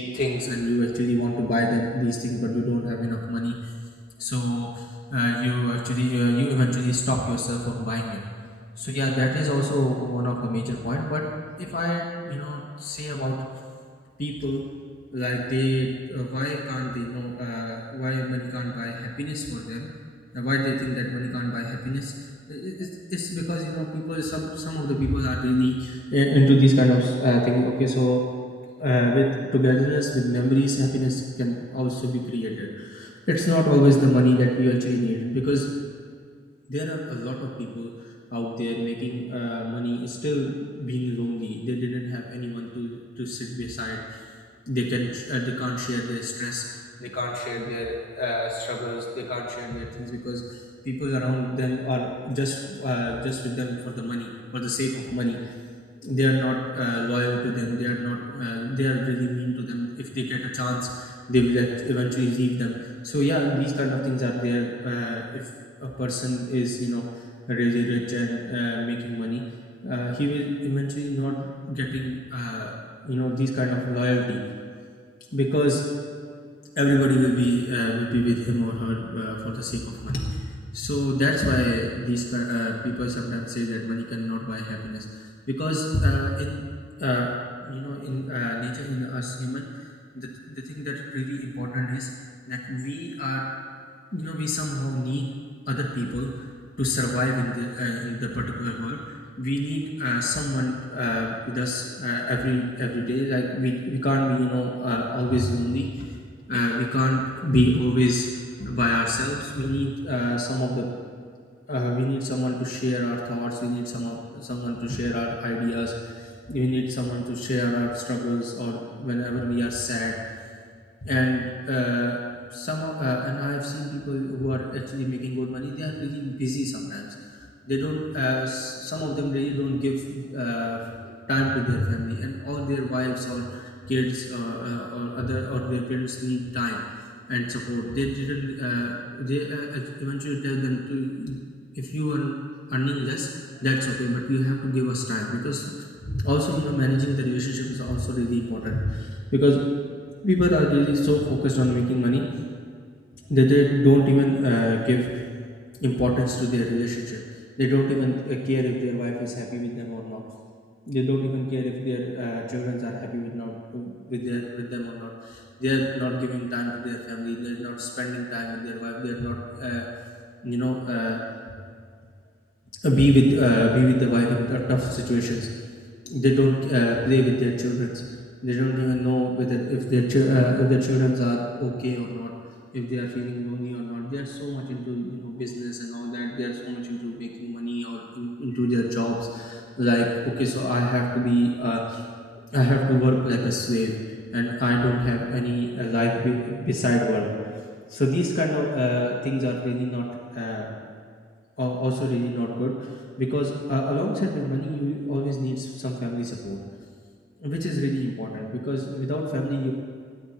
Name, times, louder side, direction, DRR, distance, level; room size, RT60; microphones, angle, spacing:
voice 1, 0.0-3.7 4.2-8.2 8.8-11.2 11.6-13.4 14.2-14.6 15.1-19.9 20.3-28.2 28.8-35.7 36.7-44.2 44.7-55.5 56.0-65.4 65.8-69.4 69.8-72.7 73.0-74.4 75.3-75.8 76.8-85.3 85.6-86.6 87.0-87.3 87.6-92.1 92.5-93.5 94.1-95.3 95.7-96.5 96.8-106.2 106.5-110.9 111.7-120.4 121.0-122.2 122.5-136.8 137.3-141.4 141.7-142.3 142.7-145.6 146.0-149.6 150.2-152.2 153.3-155.2 155.8-160.2 160.9-169.8 170.4-171.2 172.8-175.5 176.0-178.2 178.4-182.3 182.7-192.0 192.5-193.9 194.3-197.6 197.9-200.0 200.3-200.9 201.6-206.6 207.4-209.7, equal, 50° left, -2 dB, 1.3 m, -25 dB
17.5 x 10.0 x 4.3 m, 2.1 s
head